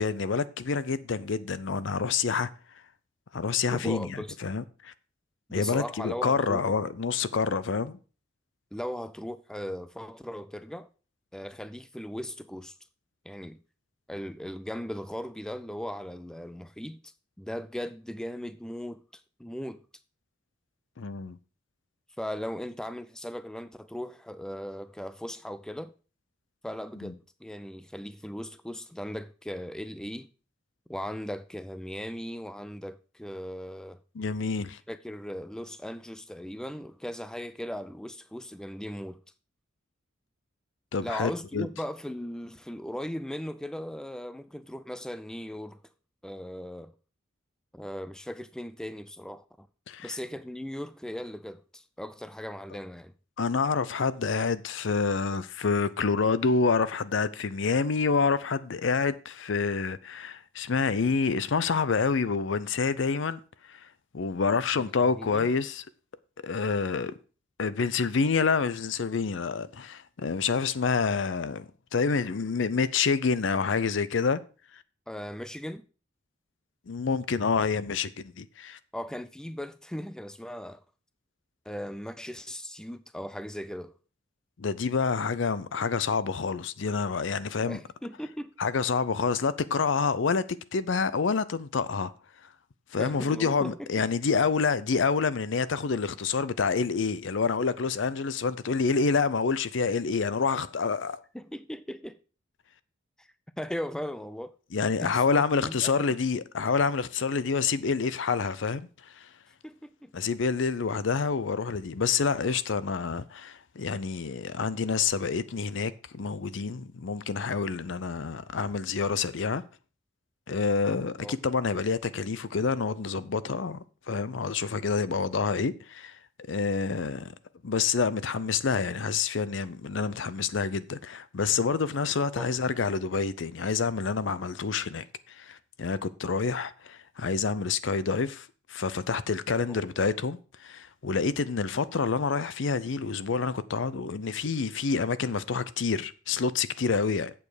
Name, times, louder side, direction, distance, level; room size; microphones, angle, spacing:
voice 1, 0.0-2.5 3.3-4.9 5.5-8.0 21.0-21.4 27.0-27.1 34.1-34.8 40.9-41.7 49.9-50.2 53.4-63.4 63.7-63.9 64.1-65.8 66.4-67.1 67.6-74.4 74.7-74.8 76.9-78.8 84.6-87.8 88.6-90.4 90.7-92.1 92.9-101.2 104.7-109.3 110.1-119.6 120.5-126.2 126.5-127.3 127.6-147.3, left 5 dB, 65° left, 0.5 m, -28 dB
voice 2, 3.7-4.4 5.5-6.7 8.7-10.9 11.3-12.7 13.2-13.6 14.1-19.8 22.2-25.9 26.6-30.3 30.9-34.0 34.9-39.2 41.0-45.8 46.2-46.9 47.7-49.7 50.0-53.1 64.8-65.5 75.1-75.8 78.9-80.8 81.7-83.9 87.7-88.5 93.0-94.0 101.3-102.2 103.2-103.3 103.6-104.5 105.0-106.2 109.6-110.3 121.2-121.3 132.3-132.5 139.7-139.8, equal, 5° left, 0.3 m, -38 dB
8.5 x 7.0 x 4.9 m
head